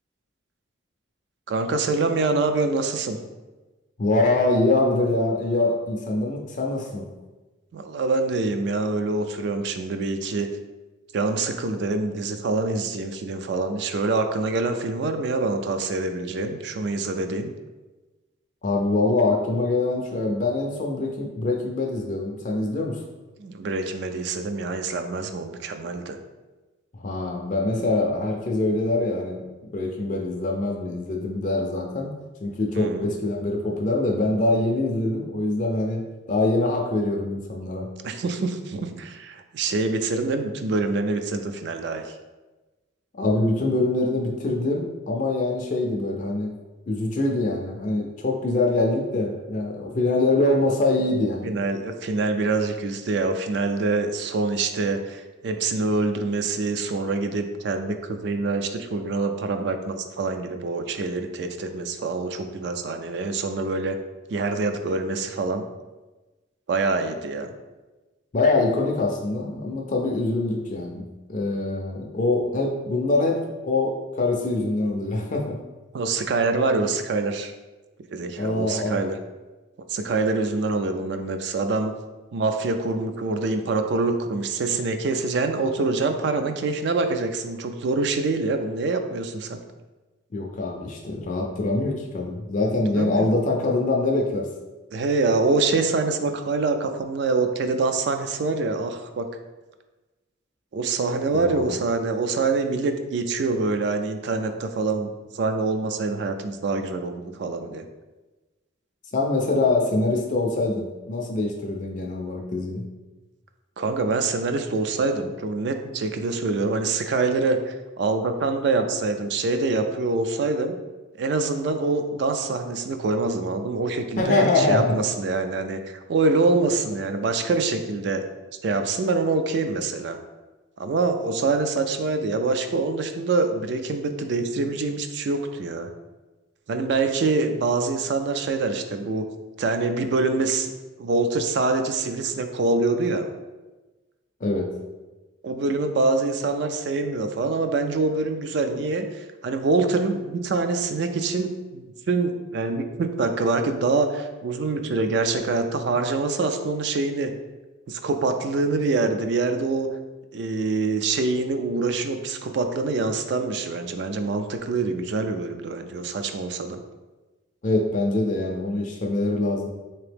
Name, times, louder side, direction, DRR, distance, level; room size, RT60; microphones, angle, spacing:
voice 1, 1.5-3.2 7.7-10.5 11.1-17.5 23.4-26.2 32.7-33.1 38.0-42.1 51.4-64.0 64.3-65.6 66.7-67.5 75.9-77.5 78.1-79.2 79.9-81.9 82.3-89.6 93.0-93.3 94.9-99.3 100.7-107.8 113.8-120.8 121.2-128.2 128.6-130.2 130.8-135.9 136.7-139.2 139.6-140.7 141.0-143.3 145.4-157.3 157.9-159.9 160.3-166.8, right 3 dB, 55° right, 7 dB, 0.3 m, -25 dB
voice 2, 4.0-7.1 18.6-23.0 26.9-29.4 29.7-32.1 32.4-37.9 43.1-46.5 46.9-51.5 68.3-71.0 71.3-75.6 78.4-79.0 90.3-94.5 101.3-101.7 109.1-112.9 124.2-124.9 144.4-144.7 167.6-169.7, left 2 dB, 40° left, 0 dB, 0.4 m, -24 dB
3.5 x 2.9 x 3.3 m, 1.2 s
head